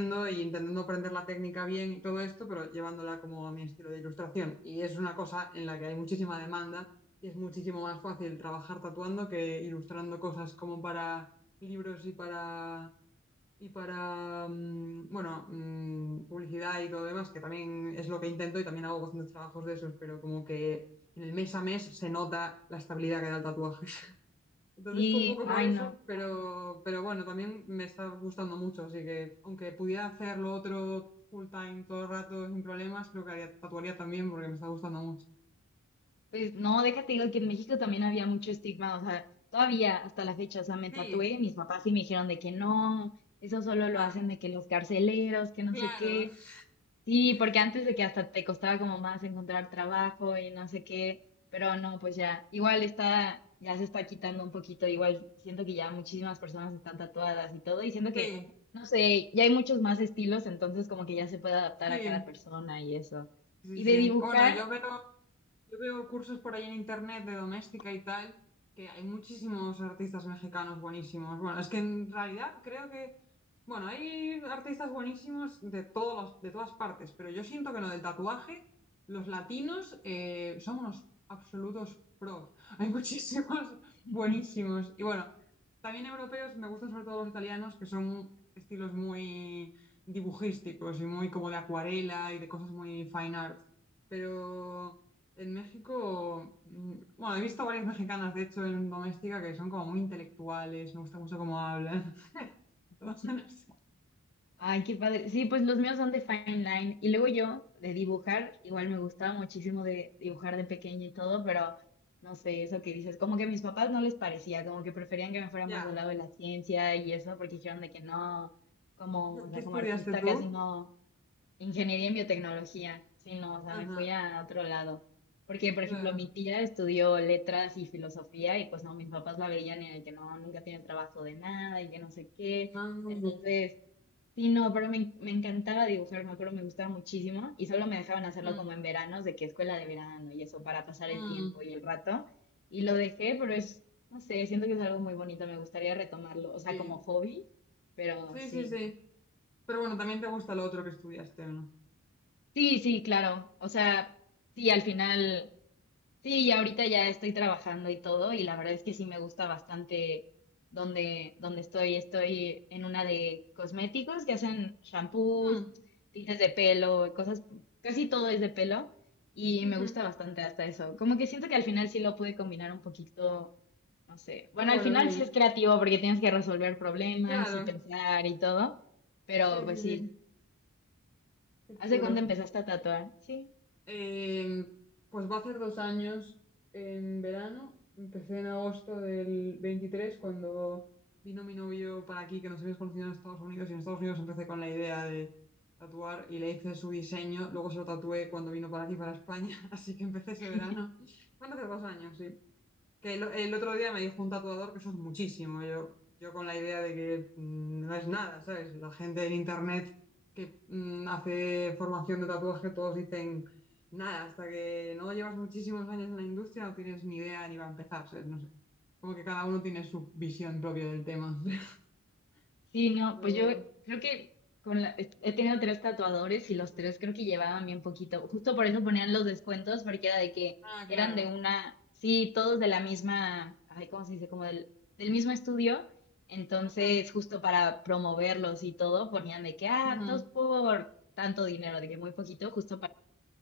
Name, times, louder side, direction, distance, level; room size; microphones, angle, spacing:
voice 1, 0.0-6.9 7.2-11.3 11.6-12.9 13.6-20.8 21.2-24.1 24.8-31.0 31.3-35.2 40.9-41.2 43.9-44.1 45.7-46.6 58.1-58.4 61.9-62.2 63.6-65.0 65.7-68.4 68.8-73.1 73.7-78.6 79.1-81.0 81.3-81.9 82.2-85.3 85.8-88.3 88.7-89.7 90.1-93.6 94.1-94.9 95.4-102.5 103.0-103.5 104.6-104.7 115.7-115.9 119.3-120.4 123.7-124.1 125.9-126.2 132.7-133.3 138.4-138.6 141.1-141.5 146.7-147.0 148.3-148.9 149.7-151.7 165.4-165.7 169.6-170.0 174.6-175.2 177.3-177.7 179.5-180.1 181.7-182.2 183.9-184.7 185.1-186.3 186.7-187.7 188.0-190.8 191.2-195.3 195.8-202.4 203.0-205.9 206.2-209.9 210.4-213.4 213.9-218.5 219.0-221.8 223.2-223.6 230.6-231.3 236.8-237.0 239.8-240.2, left 1 dB, 15° left, 0.8 m, -38 dB
voice 2, 24.9-25.9 36.3-39.3 39.5-43.1 43.4-46.3 47.1-51.2 51.5-58.3 58.7-62.2 62.5-63.3 63.8-64.6 84.1-84.4 103.0-103.2 104.6-111.8 112.2-118.5 119.0-120.8 121.6-125.0 125.5-132.7 133.3-133.7 134.4-142.3 142.7-143.7 144.1-147.4 148.0-148.7 152.6-154.1 154.6-155.5 156.2-160.2 160.7-165.6 166.1-168.9 169.4-173.5 174.1-178.8 179.3-180.0 181.8-183.5 200.5-200.7 222.7-224.3 224.7-230.5 230.9-231.7 232.0-234.6 235.0-235.9 236.3-240.9 241.2-242.9, left 5 dB, 50° left, 0.5 m, -31 dB
27.5 x 9.2 x 3.6 m
head